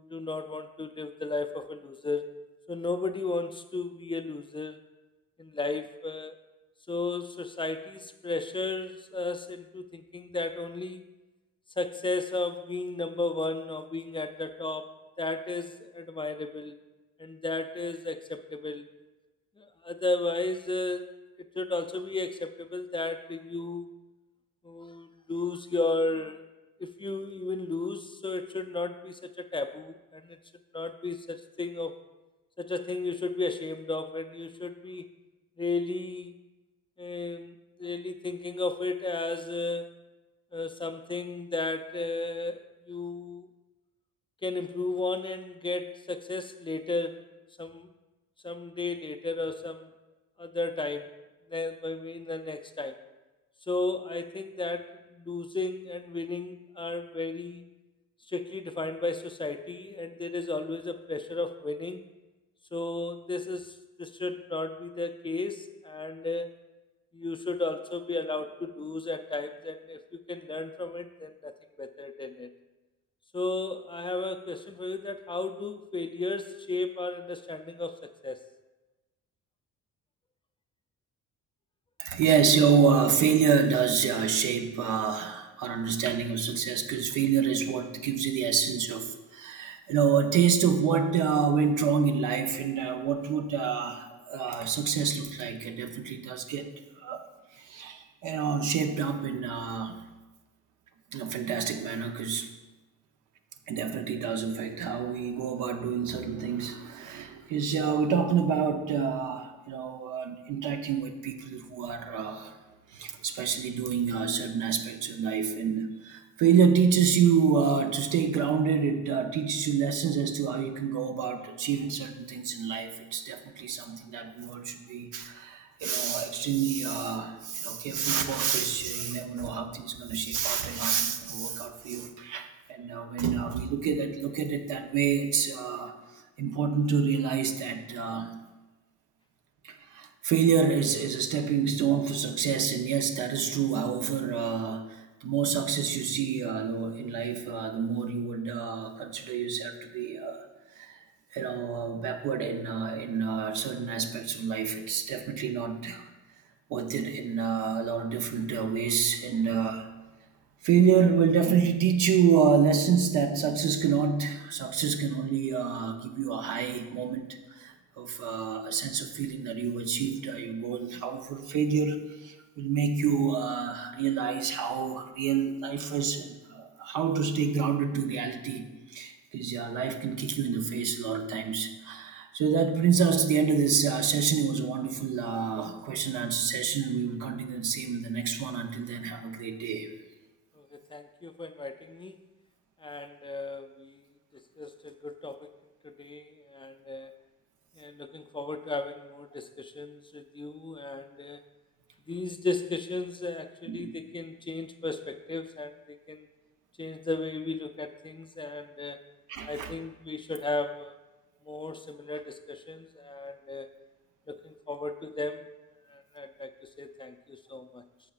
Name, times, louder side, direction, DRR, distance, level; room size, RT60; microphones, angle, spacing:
voice 1, 0.0-2.3 2.7-4.8 5.4-6.4 6.9-11.0 11.8-16.7 17.2-18.9 19.6-21.1 21.5-23.9 24.6-26.5 26.8-30.4 30.7-32.0 32.6-35.1 35.6-36.3 37.0-39.9 40.5-43.5 44.4-47.3 47.6-47.9 48.4-49.9 50.4-51.2 51.5-53.0 53.7-57.7 58.3-62.0 62.7-66.5 67.1-72.5 73.3-78.4 190.6-192.2 192.8-194.0 194.3-195.5 195.8-197.1 197.8-201.4 202.1-206.3 206.8-209.0 209.4-210.9 211.5-213.7 214.3-215.5 215.9-217.8, left 3 dB, 15° left, 9 dB, 0.4 m, -34 dB
voice 2, 82.0-96.7 97.0-97.3 97.5-100.0 101.1-102.5 103.7-112.5 112.9-135.9 136.4-138.3 139.6-150.5 150.8-151.0 151.3-156.1 156.7-159.9 160.6-189.9 203.7-203.9 209.3-209.7, right 7 dB, 90° right, 6 dB, 0.8 m, -28 dB
11.0 x 7.0 x 2.4 m, 1.1 s
cardioid pair, 90°, 30 cm